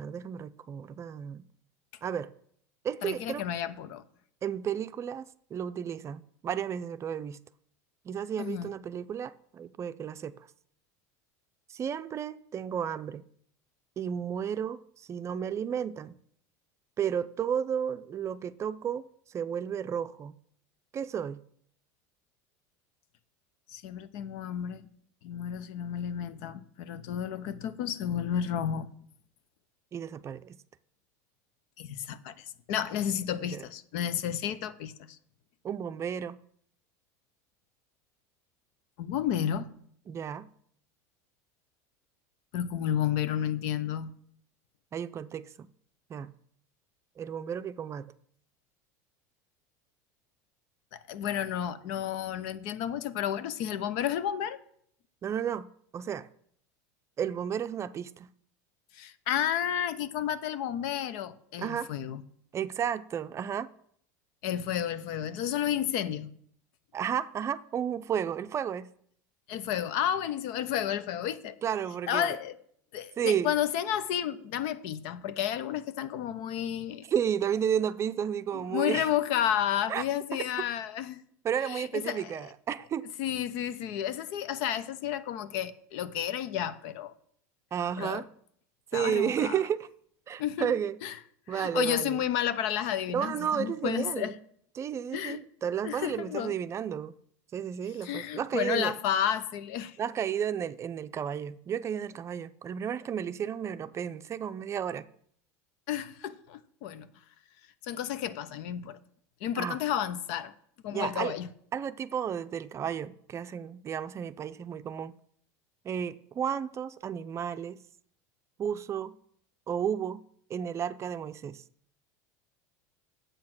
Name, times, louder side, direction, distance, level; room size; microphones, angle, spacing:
voice 1, 0.0-1.5 2.0-2.3 2.8-3.4 4.4-7.4 8.1-10.3 11.7-13.2 14.0-16.2 17.0-20.3 20.9-21.4 29.9-30.6 33.5-33.6 35.6-36.4 40.1-40.5 44.9-45.7 46.1-46.3 47.2-48.1 55.2-55.7 55.9-56.3 57.2-58.3 61.6-61.9 62.5-63.7 66.9-68.9 71.6-72.4 73.2-73.5 77.1-79.1 79.9-80.0 81.4-83.1 87.7-88.3 88.9-89.9 90.3-91.0 91.5-92.2 93.1-94.4 94.7-97.2 97.5-98.9 100.0-105.1 109.6-109.8 110.9-111.3 111.7-115.1 115.8-117.8 118.6-119.1 119.7-120.2 120.5-121.6, right 8 dB, 30° right, 0.5 m, -32 dB
voice 2, 3.0-4.0 8.4-8.7 23.7-24.9 25.2-28.9 31.8-35.2 39.0-39.7 42.5-44.1 50.9-54.6 58.9-62.2 64.4-66.3 69.5-71.5 72.1-72.6 72.9-77.0 78.5-81.2 81.6-82.3 83.2-87.1 88.0-88.2 88.9-89.6 90.4-90.7 91.0-91.1 91.5-94.3 95.1-95.4 95.8-96.5 98.0-100.0 105.9-107.1 107.8-109.0 109.4-110.5 110.8-111.5, left 10 dB, 70° left, 0.8 m, -31 dB
8.5 x 8.0 x 6.1 m
supercardioid pair, 110°, 9 cm